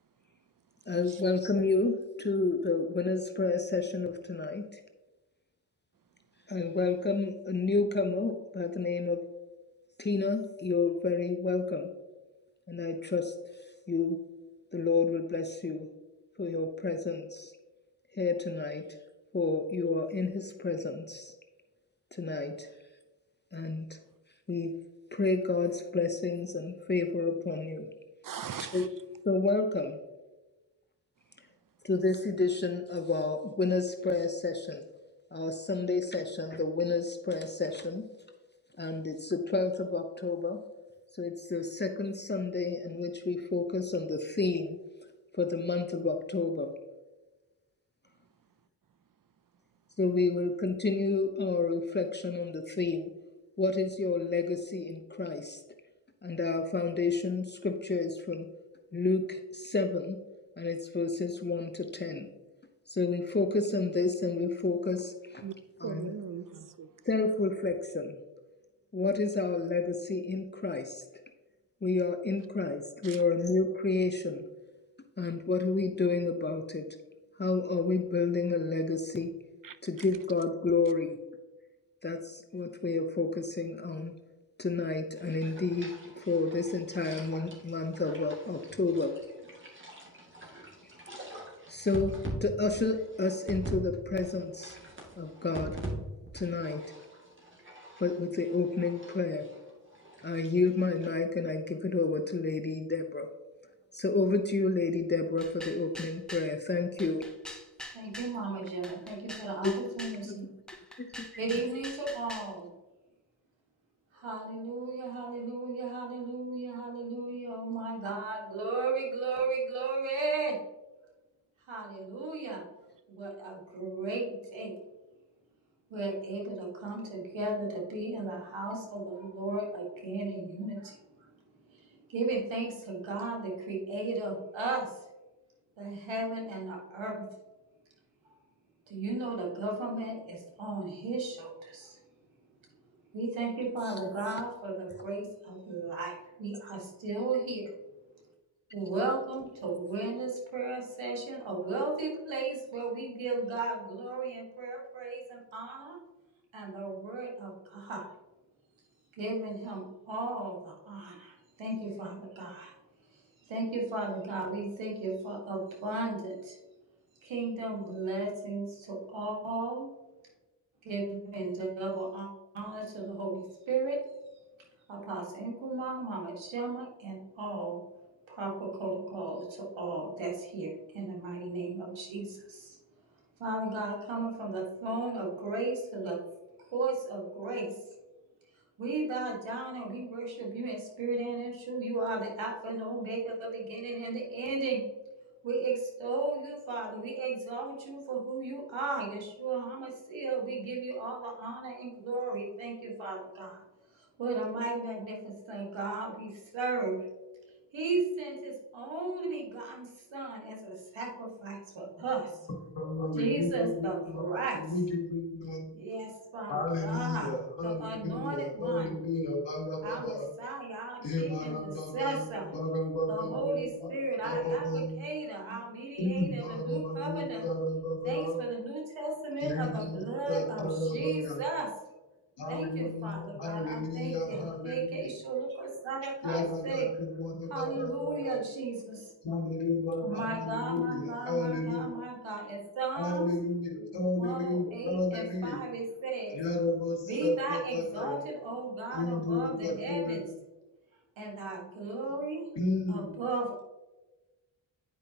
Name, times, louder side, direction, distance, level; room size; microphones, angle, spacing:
voice 1, 0.9-4.8 6.5-9.2 10.0-11.9 12.7-13.3 13.9-14.2 14.7-15.9 16.4-17.5 18.1-18.8 19.3-21.3 22.1-22.7 23.5-24.0 24.5-24.7 25.1-27.9 28.7-28.9 29.2-30.0 31.8-34.8 35.3-38.0 38.8-40.6 41.2-44.8 45.3-46.7 50.0-53.1 53.6-55.6 56.2-58.5 58.9-60.2 60.6-62.3 62.9-65.4 65.8-66.1 67.1-68.2 68.9-71.0 71.8-74.4 75.2-76.8 77.4-79.3 79.8-81.2 82.0-84.1 84.6-89.1 91.1-91.2 91.7-92.1 92.4-94.8 95.2-95.8 96.3-96.8 98.0-99.4 100.2-103.3 103.9-107.2 109.6-109.8 110.3-110.4 111.0-111.1, left 3 dB, 25° left, 0.7 m, -30 dB
voice 2, 28.2-28.9 65.4-65.5 65.8-66.9 73.0-73.2 79.6-79.8, right 7 dB, 45° right, 0.6 m, -39 dB
sound 1, 85.2-93.8 94.1-95.9 96.3-101.1, right 1 dB, 25° right, 2.2 m, -44 dB
sound 2, 105.4-106.5 107.0-108.4 108.8-110.2 110.7-112.5, equal, ahead, 1.1 m, -45 dB
voice 3, 107.9-110.5 111.4-112.7 114.1-120.6 121.7-122.6 123.1-124.7 125.9-131.0 131.7-135.0 135.8-137.3 138.2-138.4 138.9-142.0 143.1-147.7 148.7-156.0 156.5-158.0 159.2-162.7 163.1-163.2 163.5-166.6 167.2-169.9 170.9-172.3 172.5-174.0 174.9-177.8 178.3-182.8 183.4-186.2 186.7-187.7 188.8-194.8 195.4-203.6 203.9-207.1 207.7-212.5 213.1-214.6 215.7-217.3 217.6-218.9 219.8-222.5 223.1-227.4 228.0-231.7 232.5-236.9 237.5-239.1 240.0-243.3 243.9-246.4 247.0-250.2 251.2-252.4 252.9-253.6, right 3 dB, 85° right, 1.7 m, -35 dB
voice 4, 212.7-214.2 214.5-215.7 216.5-220.3 221.0-223.9 224.2-225.0 225.9-228.4 229.4-231.4 232.4-235.1 236.2-238.4 239.2-241.9 242.9-245.6 246.3-248.2 248.9-250.2 252.5-253.2, left 2 dB, 65° left, 1.5 m, -33 dB
10.0 x 5.0 x 2.9 m
cardioid pair, 50°, 45 cm